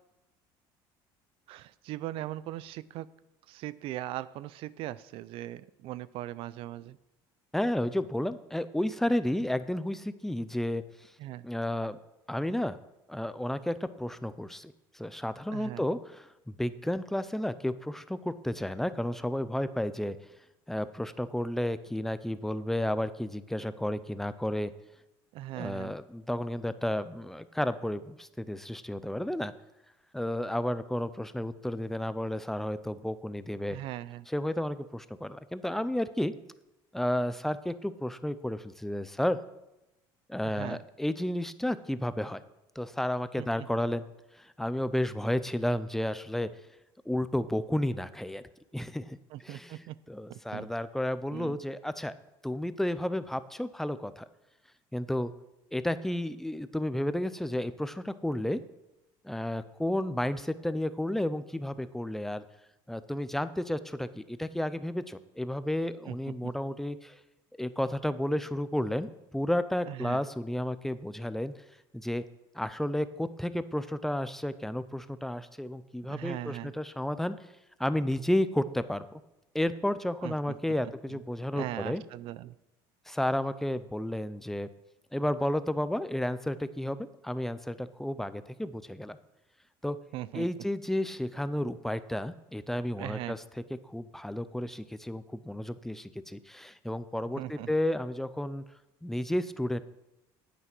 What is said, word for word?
জীবনে এমন কোন শিক্ষক স্মৃতি আর কোন স্মৃতি আছে যে মনে পড়ে মাঝে, মাঝে? হ্যাঁ, ওই যে বললাম অ্যা ওই স্যারেরই একদিন হইছে কি যে হ্যাঁ। আ আমি না আ ওনাকে একটা প্রশ্ন করছি। সা সাধারণত হ্যাঁ। বিজ্ঞান ক্লাসে না কেউ প্রশ্ন করতে চায় না। কারণ সবাই ভয় পায় যে অ্যা প্রশ্ন করলে কি না কি বলবে, আবার কি জিজ্ঞাসা করে কি না করে। আ হ্যাঁ, হ্যাঁ। তখন কিন্তু একটা উম খারাপ পরিস্থিতির সৃষ্টি হতে পারে, তাই না? আ আবার কোন প্রশ্নের উত্তর দিতে না পারলে স্যার হয়তো বকুনি দিবে। হ্যাঁ, হ্যাঁ। সে ভয়ে অনেকে প্রশ্ন করে না। কিন্তু আমি আরকি আ স্যারকে একটু প্রশ্নই করে ফেলছি যে, "স্যার অ্যা হ্যাঁ। এই জিনিসটা কিভাবে হয়?" তো স্যার আমাকে দাঁড় করালেন। আমিও বেশ ভয়ে ছিলাম যে আসলে উল্টো বকুনি না খাই আরকি। তো স্যার দাঁড় করায় বলল হুম। যে, "আচ্ছা তুমি তো এভাবে ভাবছো ভালো কথা। কিন্তু এটা কি ই তুমি ভেবে দেখেছো যে এই প্রশ্নটা করলে অ্যা কোন মাইন্ডসেটটা নিয়ে করলে এবং কিভাবে করলে? আর আ তুমি জানতে চাচ্ছটা কি? এটা কি আগে ভেবেছো?" এভাবে উনি মোটামুটি এই কথাটা বলে শুরু করলেন। পুরাটা হ্যাঁ। ক্লাস উনি আমাকে বোঝালেন যে আসলে কোত্থেকে প্রশ্নটা আসছে, কেন প্রশ্নটা আসছে এবং কিভাবে এই হ্যাঁ, হ্যাঁ। প্রশ্নটার সমাধান আমি নিজেই করতে পারবো। এরপর যখন আমাকে এত কিছু বোঝানোর হ্যাঁ, পরে অসাধারণ। স্যার আমাকে বললেন যে, "এবার বলো তো বাবা এর অ্যান্সারটা কি হবে?" আমি অ্যান্সারটা খুব আগে থেকে বুঝে গেলাম। তো এই যে, যে শেখানোর উপায়টা এটা আমি উনার হ্যাঁ। কাছ থেকে খুব ভালো করে শিখেছি এবং খুব মনোযোগ দিয়ে শিখেছি। এবং পরবর্তীতে আমি যখন নিজে স্টুডেন্ট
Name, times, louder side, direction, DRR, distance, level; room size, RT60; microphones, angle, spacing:
voice 1, 1.5-3.1 3.5-7.0 11.2-11.5 15.5-15.8 25.3-25.9 33.7-34.3 40.4-40.8 43.4-43.7 49.3-50.0 50.3-50.7 51.3-51.6 66.1-66.5 69.9-70.2 76.1-76.7 80.2-80.5 81.5-82.5 90.1-90.4 93.0-93.4 97.4-97.7, right 14 dB, 65° right, 18 dB, 0.5 m, -39 dB
voice 2, 7.5-10.8 11.4-12.0 12.3-12.8 13.1-16.3 16.6-20.2 20.7-24.7 25.6-29.5 30.1-33.8 34.3-36.3 36.9-39.4 40.3-42.4 42.8-44.1 44.4-46.5 47.1-48.4 48.7-52.1 52.4-54.3 54.9-55.3 55.7-58.6 59.2-62.4 62.9-67.2 67.6-71.5 71.9-72.2 72.5-77.4 77.8-79.2 79.5-82.0 83.1-84.7 85.1-89.2 89.8-90.0 90.3-93.4 93.8-98.6 99.0-99.8, left 1 dB, 5° left, 13 dB, 0.6 m, -32 dB
9.5 x 8.3 x 6.0 m, 0.94 s
cardioid pair, 115°, 10 cm